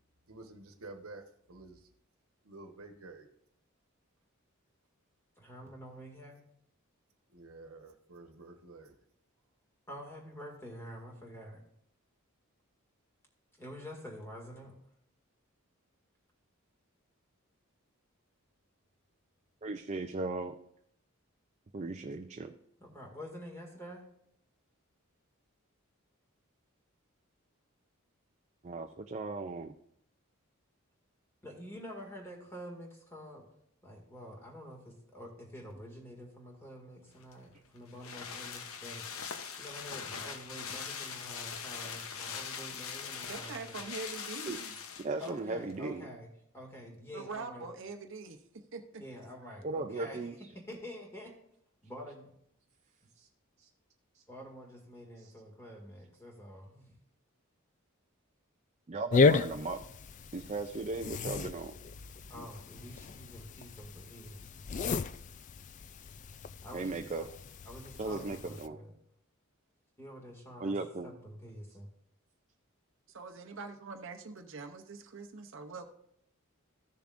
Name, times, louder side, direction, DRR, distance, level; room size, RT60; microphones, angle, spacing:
voice 1, 0.3-1.9 2.4-3.3 7.3-9.0, right 2 dB, 85° right, 6 dB, 1.2 m, -50 dB
voice 2, 5.4-6.4 9.9-11.6 13.6-14.7 22.8-24.0 31.4-33.4 33.8-39.0 39.6-43.8 45.2-46.3 46.5-47.7 49.0-50.2 50.5-51.4 51.8-52.4 54.3-56.9 62.3-64.4 66.6-67.3 67.7-68.9 70.0-70.8 71.0-71.9, equal, 10° left, 0 dB, 2.1 m, -47 dB
voice 3, 19.6-20.6 21.7-22.5 28.6-29.8 44.5-44.6 45.0-46.0 49.6-50.4 53.2-53.3 53.6-53.7 54.1-54.2 55.2-55.3 58.9-59.8 60.3-61.7 66.7-67.3 68.0-68.8 70.6-71.1, right 3 dB, 30° right, 5 dB, 0.4 m, -37 dB
sound 1, 37.2-45.4 45.7-45.8, left 6 dB, 85° left, 0.8 m, -42 dB
voice 4, 43.3-44.8 47.1-49.0 73.1-75.8, right 4 dB, 60° right, 6 dB, 0.7 m, -44 dB
sound 2, 59.1-68.7, left 4 dB, 35° left, 0.3 m, -33 dB
14.5 x 6.9 x 2.5 m, 0.72 s
head